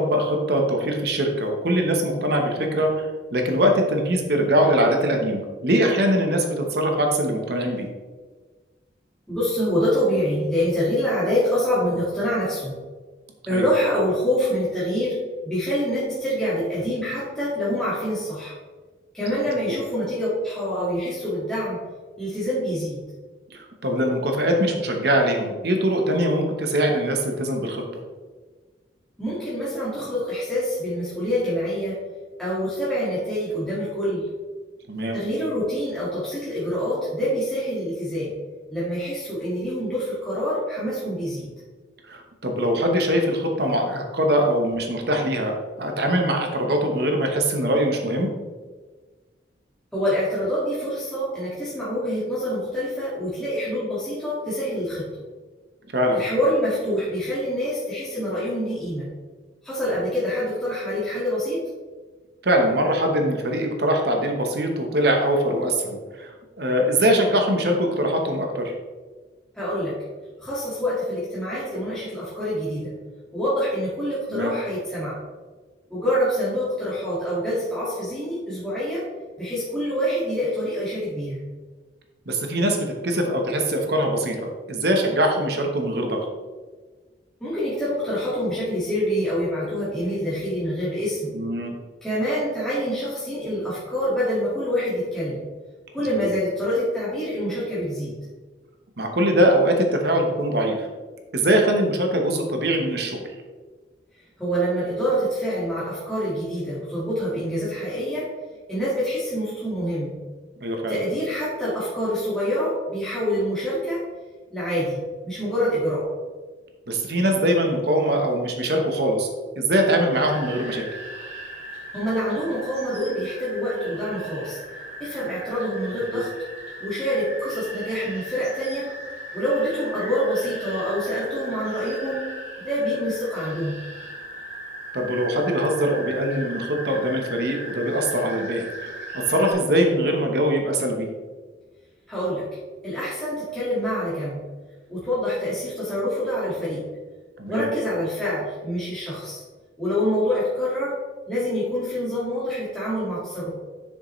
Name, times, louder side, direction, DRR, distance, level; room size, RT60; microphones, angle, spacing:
voice 1, 0.0-7.9 13.5-13.7 19.7-19.8 23.5-27.8 34.9-35.2 42.1-48.3 55.9-56.2 62.4-66.3 66.6-68.7 74.3-74.5 82.3-86.3 91.3-91.7 96.2-96.3 99.0-100.9 101.3-103.2 110.6-111.0 116.9-119.3 119.6-120.9 126.1-126.2 134.9-141.1 147.4-147.7, equal, 60° right, 3 dB, 1.0 m, -22 dB
voice 2, 9.3-12.7 13.5-15.2 15.4-18.5 19.1-21.8 22.2-23.0 29.2-32.0 32.4-34.3 35.1-38.3 38.7-41.5 49.9-55.1 56.1-59.1 59.6-61.6 69.5-70.0 70.4-72.9 73.3-75.2 75.9-79.1 79.4-81.4 87.4-91.4 92.0-95.4 95.9-98.1 104.4-108.3 108.7-110.1 110.9-114.0 114.5-116.1 121.9-124.6 125.0-126.3 126.8-128.9 129.3-132.3 132.6-133.8 142.1-142.5 142.8-144.4 144.9-146.8 147.5-149.4 149.8-151.0 151.3-153.5, equal, 5° left, -10 dB, 1.8 m, -26 dB
sound 1, 120.1-139.5, right 1 dB, 35° right, 2.2 m, -37 dB
7.2 x 6.5 x 3.1 m, 1.4 s
head